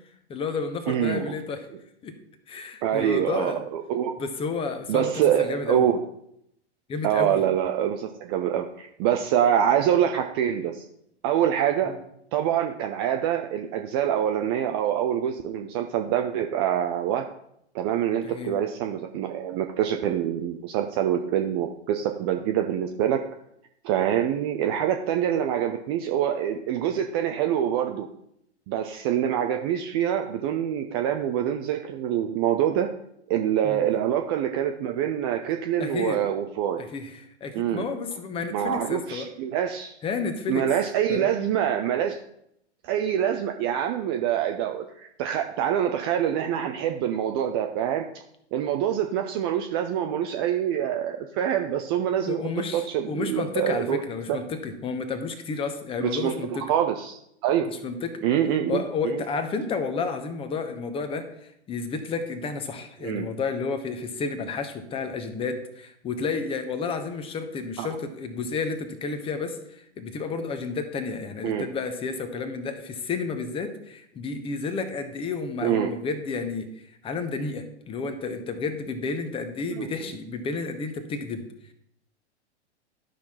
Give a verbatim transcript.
اللي هو ده بالنفر ده هيعمل ايه امم طيب؟ ايوه الموضوع. اه و- بس هو صراحة بس مسلسل جامد قوي. او جامد اه لا قوي. لا مسلسل جامد قوي. بس عايز اقول لك حاجتين بس. اول حاجه طبعا كالعاده الاجزاء الاولانيه او اول جزء من المسلسل ده بيبقى وهم تمام، ان انت بتبقى اكيد. لسه مز- م- مكتشف المسلسل والفيلم والقصه بتبقى جديده بالنسبه لك. فاهمني؟ الحاجه التانيه اللي ما عجبتنيش هو الجزء التاني حلو برضه، بس اللي ما عجبنيش فيها بدون كلام وبدون ذكر الموضوع ده ال- مم. العلاقه اللي كانت ما بين كيتلين و- اكيد. وفاي. اكيد. اكيد، ما امم هو بص ما هي ما نتفليكس يا اسطى عجبش، بقى. ملهاش هي ملهاش نتفليكس اي فاهم. لازمه، ملهاش اي لازمه يا عم. ده ده تخ... تعالى نتخيل ان احنا هنحب الموضوع ده، فاهم؟ الموضوع ذات نفسه ملوش لازمه وملوش اي آه، فاهم، بس هم لازم يحطوا ومش التاتش ومش ال- منطقي على فكرة، الوحش مش ده. منطقي، هو ما تقابلوش كتير اصلا، يعني الموضوع مش مش منطقي منطقي. خالص، ايوه. مش منطقي. هو امم هو انت عارف انت والله العظيم الموضوع الموضوع ده يثبت لك ان احنا صح، يعني امم الموضوع اللي هو في, في السينما الحشو بتاع الاجندات، وتلاقي يعني والله العظيم مش شرط مش شرط الجزئيه اللي انت بتتكلم فيها بس، بتبقى برضو اجندات تانية، يعني اجندات امم بقى سياسه وكلام من ده في السينما بالذات. بي- بيظهر لك قد ايه هم هم امم بجد يعني عالم دنيئه، اللي هو انت انت بجد بتبين انت قد ايه بتحشي، بتبين قد ايه انت بتكذب.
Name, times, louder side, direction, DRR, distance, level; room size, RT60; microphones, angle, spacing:
voice 1, 0.3-1.7 2.0-2.1 2.5-3.6 4.2-5.1 5.4-5.9 6.9-7.4 11.9-12.0 18.2-18.6 33.6-33.9 35.8-36.2 36.8-39.3 40.0-40.6 41.1-41.3 52.3-56.6 57.6-58.2 58.7-61.3 61.7-81.4, left 4 dB, 15° left, 8 dB, 0.9 m, -31 dB
voice 2, 0.9-1.3 2.8-4.1 4.9-6.0 7.0-10.9 11.2-11.9 12.3-17.2 17.7-23.2 23.8-28.1 28.7-32.9 33.3-36.8 37.5-37.9 38.5-40.0 40.5-42.2 42.8-48.1 48.5-54.0 54.3-54.4 56.0-56.3 56.7-57.7 58.2-59.2 63.0-63.3 67.8-68.0 71.4-71.7 75.6-75.9 79.7-80.1, right 10 dB, 25° right, 4 dB, 0.4 m, -25 dB
11.5 x 5.8 x 4.2 m, 0.75 s
figure-of-eight pair, 105°, 35 cm